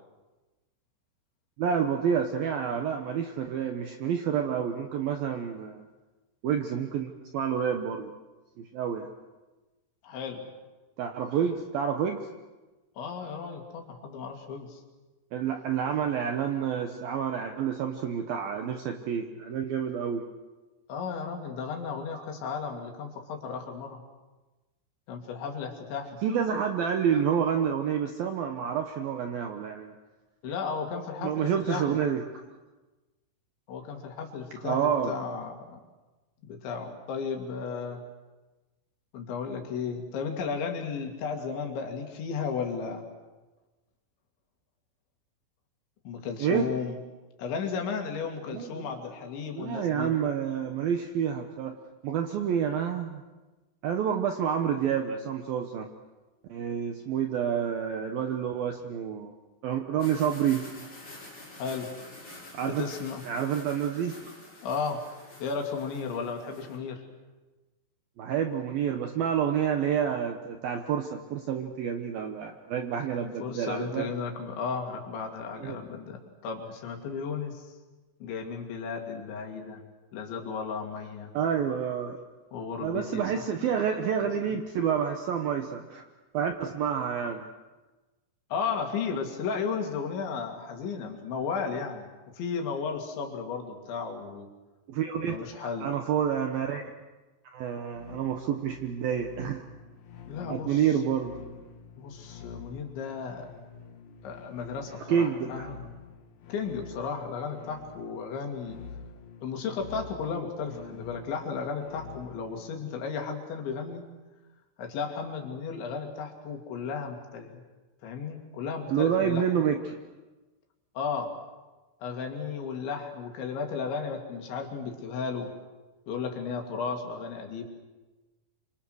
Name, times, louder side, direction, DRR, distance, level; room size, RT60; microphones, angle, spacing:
voice 1, 1.6-5.9 6.4-8.1 8.6-9.1 11.0-12.2 15.3-20.2 22.1-22.2 26.2-29.9 31.2-32.2 34.6-35.1 46.4-46.7 48.5-48.9 49.6-51.8 52.0-53.2 53.8-55.9 56.5-59.3 59.6-60.7 62.5-62.9 63.3-64.1 68.2-74.1 75.6-75.8 81.3-82.2 82.8-86.0 86.3-87.5 94.9-95.5 95.8-96.9 97.5-99.6 100.5-101.3 105.1-105.7 118.9-120.0, right 8 dB, 70° right, 5 dB, 2.3 m, -28 dB
voice 2, 10.0-10.5 13.0-14.8 20.9-24.0 25.1-26.2 30.4-32.0 33.7-35.8 36.4-38.0 39.1-43.0 46.0-47.0 47.4-50.1 61.6-61.9 62.6-63.2 64.6-65.0 65.4-67.0 73.2-77.7 78.2-79.8 80.1-81.3 82.5-83.4 88.5-92.1 92.3-94.5 95.2-95.9 100.3-101.0 102.0-103.5 104.2-105.8 106.5-108.8 109.4-114.0 114.8-117.6 118.0-119.5 120.9-121.4 122.0-125.5 126.1-127.6, left 5 dB, 70° left, 2 dB, 4.8 m, -34 dB
sound 1, 60.0-66.8, left 2 dB, 20° left, 5.9 m, -48 dB
sound 2, 97.9-112.7, left 6 dB, 90° left, 1.5 m, -47 dB
27.0 x 26.0 x 6.4 m, 1.2 s
omnidirectional pair, 5.6 m